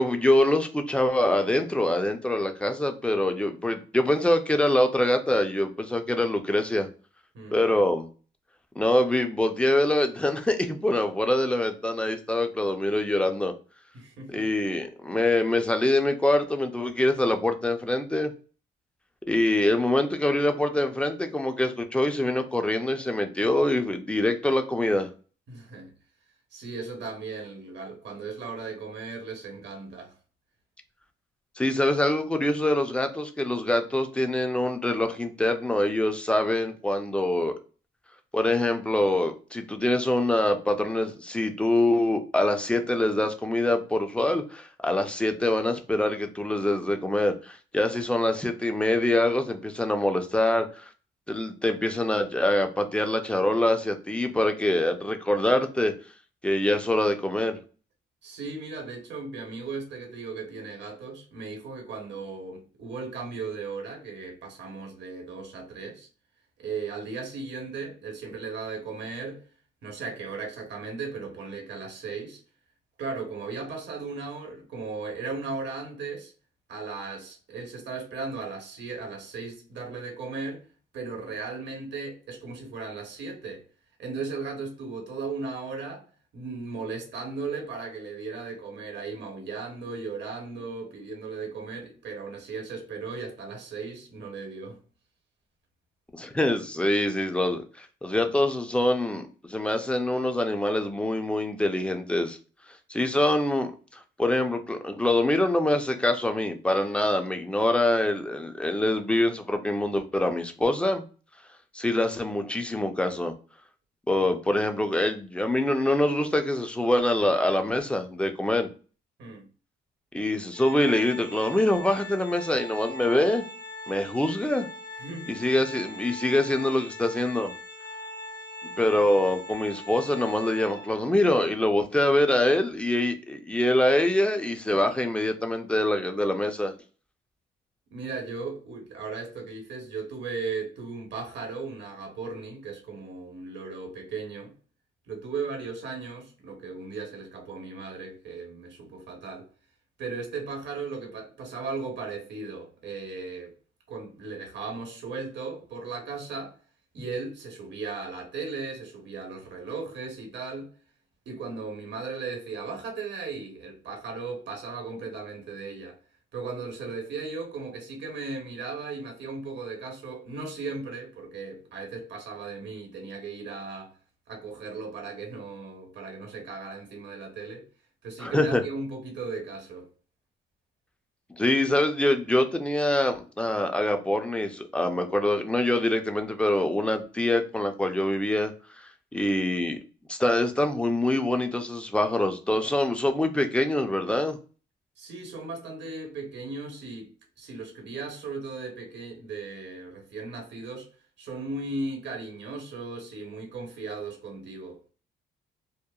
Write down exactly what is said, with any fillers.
Yo lo escuchaba adentro, adentro de la casa, pero yo, pues, yo pensaba que era la otra gata, yo pensaba que era Lucrecia, Mm. pero no, vi, volteé a ver la ventana y por afuera de la ventana ahí estaba Clodomiro llorando. Y me, me salí de mi cuarto, me tuve que ir hasta la puerta de enfrente. Y el momento que abrí la puerta de enfrente, como que escuchó y se vino corriendo y se metió y fue directo a la comida. Sí, eso también. al- Cuando es la hora de comer les encanta. Sí, ¿sabes algo curioso de los gatos? Que los gatos tienen un reloj interno. Ellos saben cuando, por ejemplo, si tú tienes una patrona, si tú a las siete les das comida por usual, a las siete van a esperar que tú les des de comer. Ya si son las siete y media, algo se empiezan a molestar, te, te empiezan a, a patear la charola hacia ti para que recordarte que ya es hora de comer. Sí, mira, de hecho, mi amigo este que te digo que tiene gatos, me dijo que cuando hubo el cambio de hora, que pasamos de dos a tres, eh, al día siguiente él siempre le daba de comer, no sé a qué hora exactamente, pero ponle que a las seis. Claro, como había pasado una hora, como era una hora antes, a las, él se estaba esperando a las, sie- a las seis darle de comer, pero realmente es como si fueran las siete. Entonces el gato estuvo toda una hora mm, molestándole para que le diera de comer, ahí maullando, llorando, pidiéndole de comer, pero aún así él se esperó y hasta las seis no le dio. Sí, sí, los, los gatos son, se me hacen unos animales muy, muy inteligentes. Sí, son, por ejemplo, Cl- Clodomiro no me hace caso a mí, para nada, me ignora, él, él, él es- vive en su propio mundo, pero a mi esposa sí le hace muchísimo caso. Por, por ejemplo, él- a mí no, no nos gusta que se suban a la, a la mesa de comer. Mm. Y se sube y le grito, Clodomiro, bájate de la mesa. Y nomás me ve, me juzga y sigue, haci- y sigue haciendo lo que está haciendo. Pero con mi esposa nomás le llamo Clodomiro y lo voltea a ver a él y, e- y él a ella y se baja inmediatamente de la, de la mesa. Mira, yo, uy, ahora esto que dices, yo tuve, tuve un pájaro, un agaporni, que es como un loro pequeño. Lo tuve varios años, lo que un día se le escapó a mi madre, que me supo fatal. Pero este pájaro lo que pa- pasaba algo parecido. Eh, con- le dejábamos suelto por la casa y él se subía a la tele, se subía a los relojes y tal. Y cuando mi madre le decía, bájate de ahí, el pájaro pasaba completamente de ella. Pero cuando se lo decía yo, como que sí que me miraba y me hacía un poco de caso, no siempre, porque a veces pasaba de mí y tenía que ir a, a cogerlo para que no, para que no se cagara encima de la tele, pero sí que me hacía un poquito de caso. Sí, sabes, yo, yo tenía a agapornis, ah, me acuerdo, no yo directamente, pero una tía con la cual yo vivía y está, están muy, muy bonitos esos pájaros, todos son, son muy pequeños, ¿verdad? Sí, son bastante pequeños y si los crías, sobre todo de peque- de recién nacidos, son muy cariñosos y muy confiados contigo.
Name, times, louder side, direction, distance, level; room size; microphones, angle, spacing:
voice 1, 0.0-6.9 7.5-8.1 8.8-13.5 14.3-18.3 19.3-25.1 31.6-37.6 38.3-50.9 51.3-55.9 56.4-57.6 96.1-102.4 102.9-111.0 111.7-113.3 114.1-118.7 120.1-123.4 123.9-124.7 125.3-127.5 128.6-136.7 178.2-178.6 181.4-188.5 189.1-189.8 190.1-194.4, left 1 dB, 5° left, 0.4 m, -25 dB
voice 2, 13.9-14.4 25.5-25.9 26.5-30.1 58.2-66.1 66.6-69.4 69.8-72.4 73.0-76.3 76.7-80.7 80.9-83.6 84.0-86.1 86.3-94.8 119.2-119.5 125.0-125.4 137.9-144.5 145.1-149.5 150.0-153.5 153.9-156.5 156.9-160.7 161.3-166.0 166.3-173.9 174.3-177.6 178.0-179.9 189.1-189.3 195.0-200.9 201.2-204.8, right 4 dB, 60° right, 0.9 m, -36 dB
Organ, 120.5-131.2, left 1 dB, 50° left, 0.7 m, -41 dB
2.9 x 2.1 x 2.3 m
cardioid pair, 90°, 20 cm